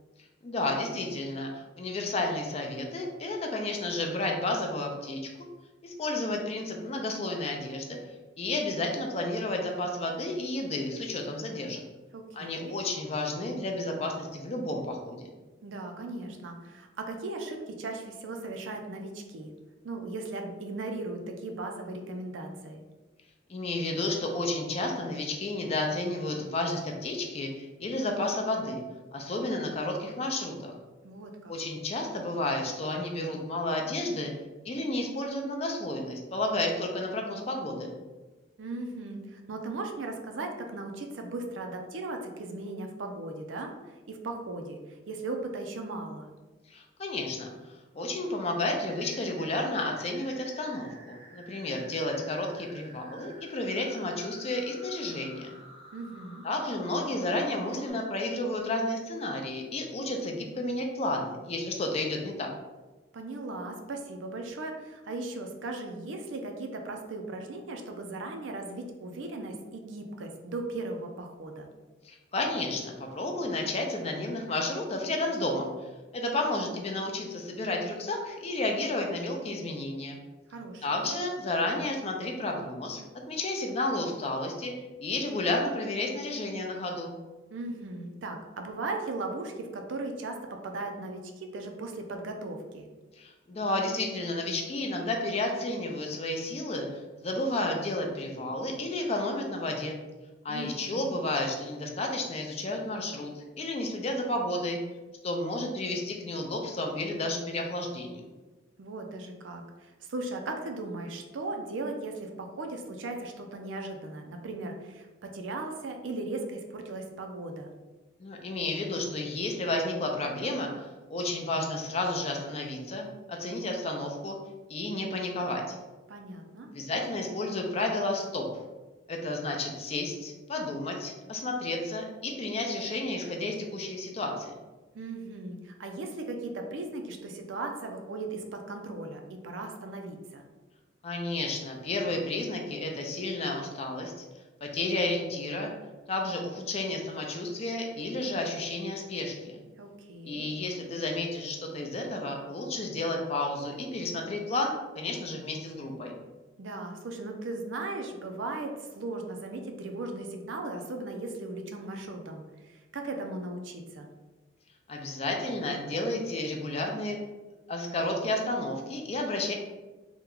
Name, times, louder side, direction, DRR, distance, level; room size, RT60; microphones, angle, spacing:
voice 1, 0.4-5.2 5.8-8.0 8.4-11.8 12.3-15.3 23.5-28.8 29.1-30.7 31.5-34.3 34.6-38.0 46.7-47.5 47.9-55.5 56.4-62.5 72.0-75.7 76.1-80.2 80.8-84.7 85.0-87.1 93.2-100.0 100.4-104.8 105.2-108.2 118.2-124.4 124.7-125.7 126.7-128.5 129.1-134.6 141.0-144.1 144.6-145.7 146.1-149.6 150.3-156.2 164.9-167.2 167.7-169.5, left 2 dB, 35° left, 2 dB, 0.4 m, -32 dB
voice 2, 12.1-12.8 15.6-19.5 19.8-22.8 31.0-31.6 38.6-46.3 55.9-56.5 63.1-71.7 80.5-81.2 87.5-92.9 100.5-101.1 108.8-117.7 126.1-126.7 134.9-140.4 149.8-150.5 156.6-164.1, right 2 dB, 80° right, 3 dB, 0.5 m, -37 dB
Descending Screech, 48.7-57.9, right 1 dB, 30° right, 0.7 m, -51 dB
2.9 x 2.2 x 3.7 m, 1.2 s
head